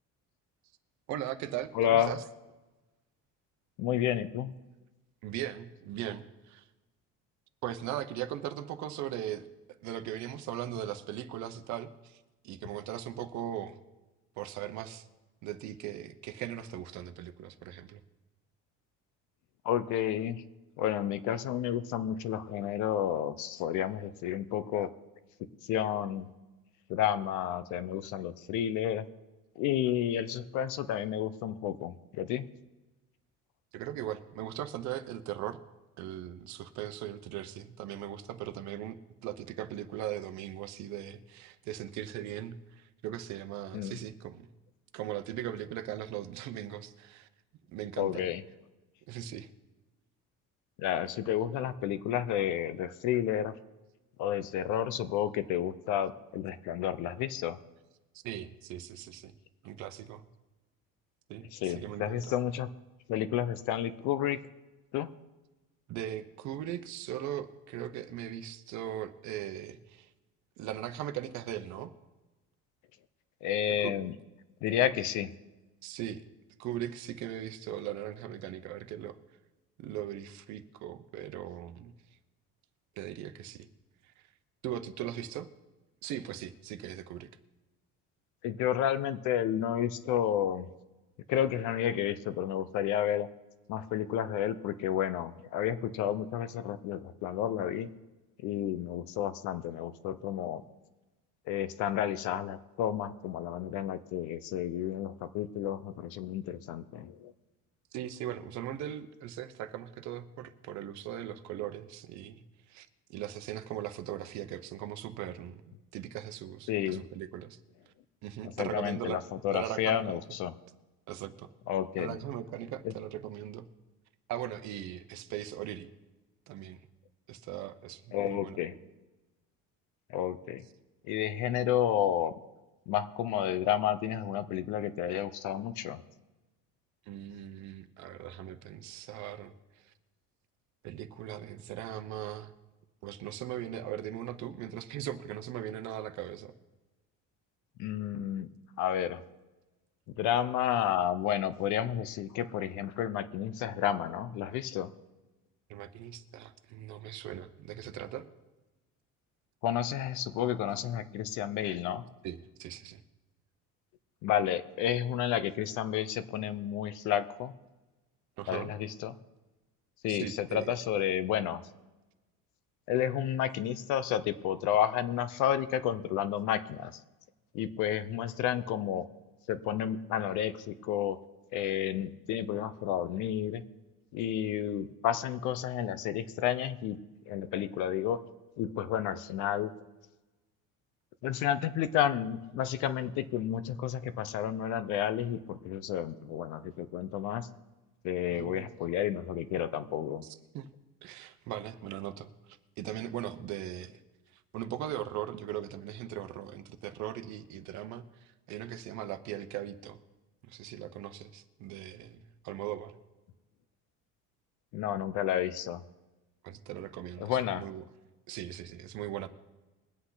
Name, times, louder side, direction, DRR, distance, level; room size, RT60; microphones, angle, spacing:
voice 1, 1.1-2.2 5.2-6.6 7.6-9.5 9.8-13.8 14.4-15.1 15.4-18.0 33.7-35.6 36.0-39.0 39.2-44.5 44.9-47.3 47.7-48.3 49.1-49.5 58.2-59.3 59.6-60.2 61.3-62.3 65.9-70.1 70.6-71.9 73.7-74.1 75.8-76.2 76.6-79.2 79.8-81.9 83.0-83.7 84.6-85.5 86.0-87.3 107.9-112.4 112.7-115.6 115.9-117.6 118.2-119.2 119.5-120.2 121.1-121.5 122.0-123.7 124.3-125.9 126.5-126.8 127.3-128.6 137.1-139.5 139.9-140.0 140.8-142.5 143.0-146.5 155.7-158.3 162.2-163.0 168.4-168.7 170.1-170.7 198.3-198.7 200.2-200.7 201.0-204.0 204.3-210.0 210.4-212.9 216.4-217.8 218.3-219.3, right 12 dB, 60° right, 10 dB, 0.9 m, -39 dB
voice 2, 1.7-2.1 3.8-4.5 19.6-20.4 20.8-24.9 25.6-26.3 26.9-29.0 29.6-32.5 43.7-44.0 48.0-48.4 50.8-53.5 54.2-57.6 61.5-62.7 63.1-64.4 64.9-65.1 73.4-74.2 74.6-75.3 88.4-90.7 91.3-93.3 93.7-97.9 98.4-100.6 101.5-107.3 116.7-117.0 118.6-120.5 121.7-122.2 122.8-122.9 128.1-128.7 130.1-130.6 131.0-132.3 132.9-136.0 147.8-148.5 148.8-149.2 150.2-154.9 159.6-162.0 164.2-167.5 168.5-169.2 170.0-171.6 172.9-177.0 177.5-179.1 179.5-181.2 181.5-183.6 184.1-187.0 187.3-188.2 188.6-189.7 191.2-197.5 198.0-200.2 214.7-215.8 217.2-217.7, left 10 dB, 65° left, 13 dB, 0.8 m, -31 dB
21.5 x 8.3 x 4.0 m, 1.1 s
cardioid pair, 165°, 32 cm